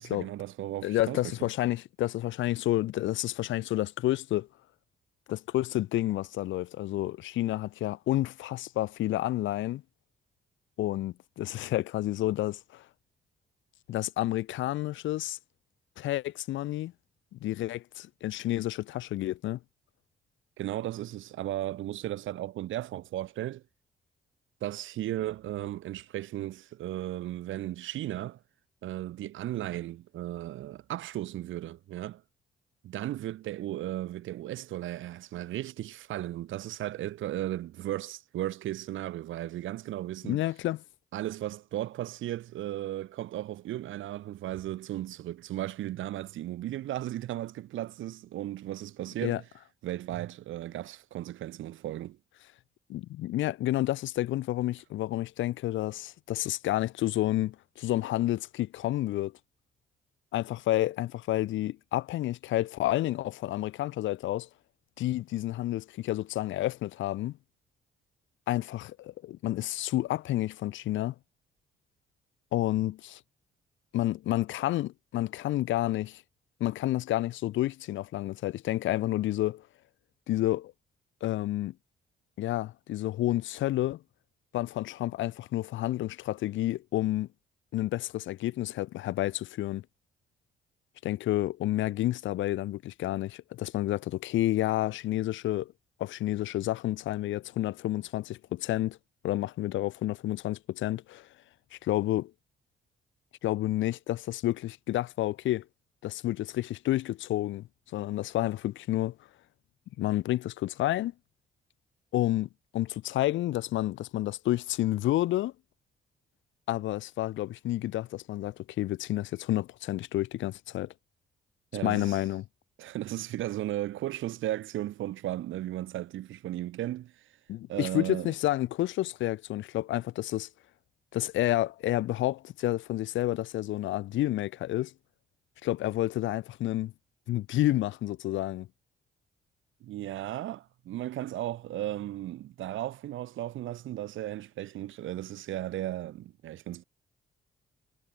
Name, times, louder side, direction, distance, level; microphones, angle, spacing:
voice 1, 0.0-1.5 20.6-23.6 24.6-28.4 28.8-32.2 32.8-40.4 41.1-49.4 49.8-52.2 121.7-122.2 122.8-127.3 127.7-128.3 139.8-146.8, right 14 dB, 80° right, 1.5 m, -35 dB
voice 2, 0.8-4.5 5.3-9.8 10.8-12.8 13.9-15.4 16.0-16.9 17.3-19.6 40.3-40.8 49.2-49.4 52.9-59.3 60.3-64.5 65.0-67.4 68.5-71.1 72.5-73.2 73.9-76.2 76.6-79.6 80.3-80.7 81.2-81.7 82.4-84.0 84.5-87.3 87.7-89.8 91.0-95.7 96.0-99.0 99.2-101.3 101.8-102.3 103.4-105.6 106.0-107.7 107.9-109.1 110.0-111.1 112.1-115.5 116.7-120.9 121.8-122.4 127.5-130.5 131.1-134.9 135.6-136.9 137.3-138.7, left 15 dB, 75° left, 0.6 m, -30 dB
cardioid pair, 90°, 20 cm